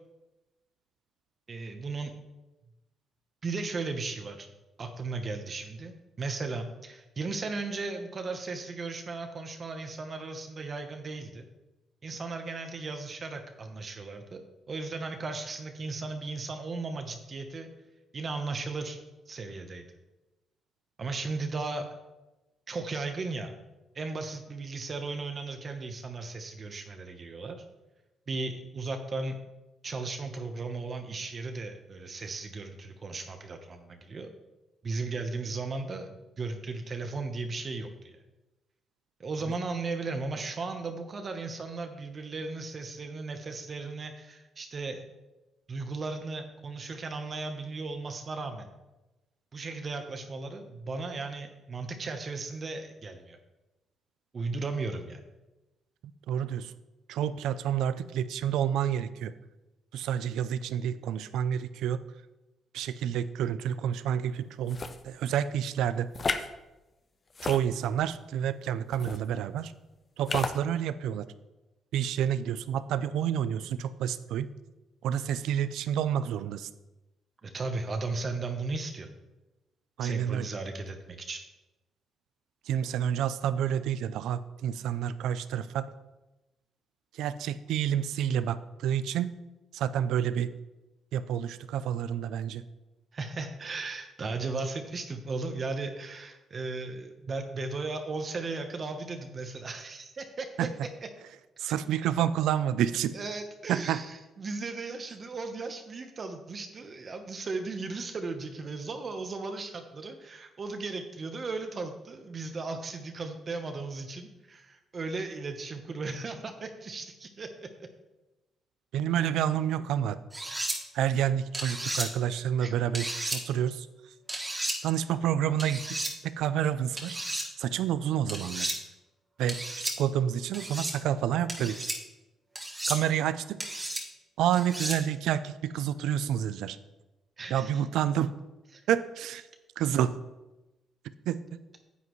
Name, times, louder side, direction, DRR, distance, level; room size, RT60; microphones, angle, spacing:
voice 1, 1.5-2.1 3.4-4.5 4.8-11.5 12.0-17.7 18.1-19.0 19.3-19.9 21.0-21.9 22.7-23.5 23.9-27.6 28.3-29.4 29.8-34.3 34.8-38.2 39.2-45.0 45.7-48.7 49.5-53.4 54.3-55.2 77.4-79.1 80.0-81.5 93.1-100.7 103.1-117.7 122.6-122.7 137.4-137.7 138.7-138.8, right 3 dB, 40° right, 5 dB, 0.9 m, -36 dB
voice 2, 56.3-56.7 57.1-59.3 59.9-62.1 62.7-66.1 67.4-69.7 70.2-71.3 71.9-74.5 75.0-76.7 80.0-80.5 82.7-85.9 87.1-89.3 89.7-90.5 91.1-92.6 100.6-100.7 101.6-103.2 103.7-104.0 118.9-120.2 120.9-123.9 124.8-127.2 127.6-128.7 129.4-131.8 132.9-133.6 134.4-136.8 137.5-138.3 138.9-139.5 139.8-140.2 141.3-141.4, right 9 dB, 85° right, 14 dB, 0.4 m, -29 dB
sound 1, 64.7-65.0 66.1-66.5 67.3-68.1 68.9-69.2 70.3-70.6, left 4 dB, 35° left, 0.6 m, -33 dB
sound 2, 120.3-120.8 121.5-122.1 122.9-123.4 124.3-124.8 125.6-126.1 127.0-127.5 128.3-128.8 129.5-129.9 130.5-130.9 131.5-132.0 132.5-133.0 133.6-134.0 134.5-135.0, right 1 dB, 15° right, 1.7 m, -33 dB
9.3 x 8.3 x 3.1 m, 1.0 s
cardioid pair, 90°, 0 cm